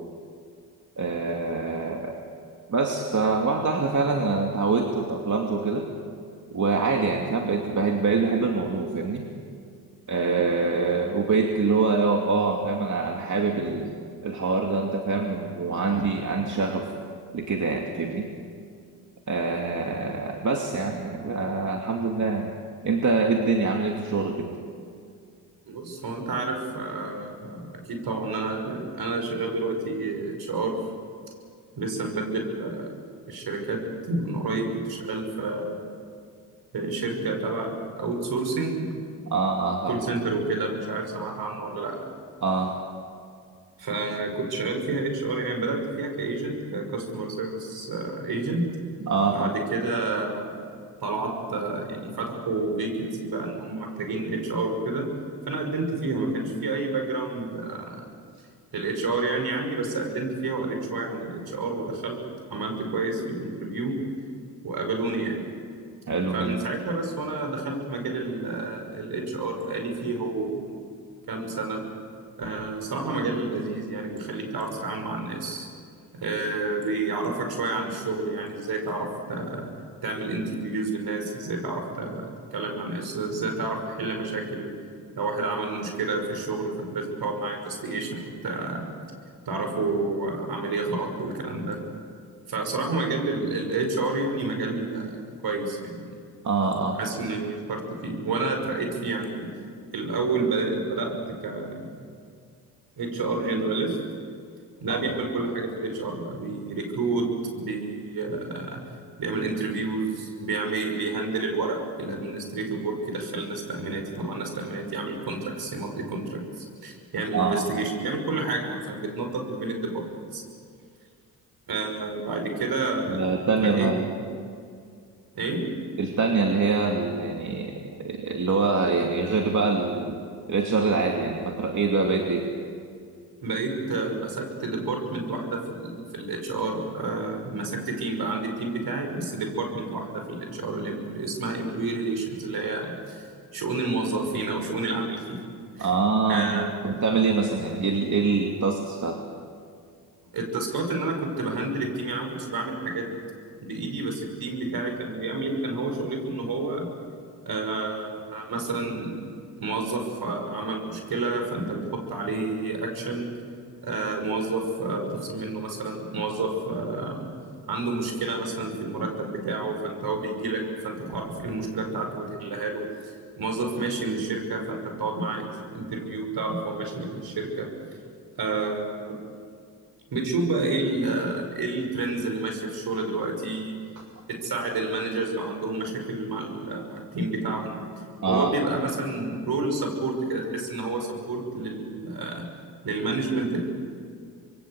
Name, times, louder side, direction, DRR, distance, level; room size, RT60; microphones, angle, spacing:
voice 1, 1.0-2.2 2.7-5.9 6.5-9.3 10.1-13.9 14.2-16.9 17.3-18.3 19.3-22.5 22.8-24.6 39.3-40.0 42.4-42.8 49.0-49.5 66.1-66.6 96.4-97.0 104.9-105.0 117.3-117.9 123.1-124.1 126.0-130.2 130.5-132.5 145.8-149.2 188.2-188.5, right 4 dB, 45° right, 2 dB, 2.7 m, -25 dB
voice 2, 25.7-30.8 31.8-32.9 33.3-35.9 36.7-38.9 39.9-42.1 43.8-48.7 49.3-50.7 51.0-55.1 55.5-58.0 58.7-62.2 62.5-64.0 64.6-65.4 66.3-70.6 71.3-71.8 72.4-75.7 76.2-79.7 80.0-84.7 85.2-88.8 89.5-91.8 92.5-96.1 97.0-99.5 99.9-101.9 103.0-104.0 104.8-107.3 107.6-108.8 109.2-120.1 120.3-120.4 121.7-123.9 125.3-125.7 133.4-143.2 143.5-145.4 145.7-145.9 146.3-146.7 150.3-153.1 153.6-156.9 157.5-159.1 159.6-163.3 163.8-167.3 167.7-177.7 178.4-179.2 180.1-183.8 184.3-187.8 188.3-192.5 192.8-193.6, right 3 dB, 60° right, 4 dB, 6.0 m, -29 dB
26.0 x 22.5 x 8.1 m, 2.3 s
supercardioid pair, 55°, 41 cm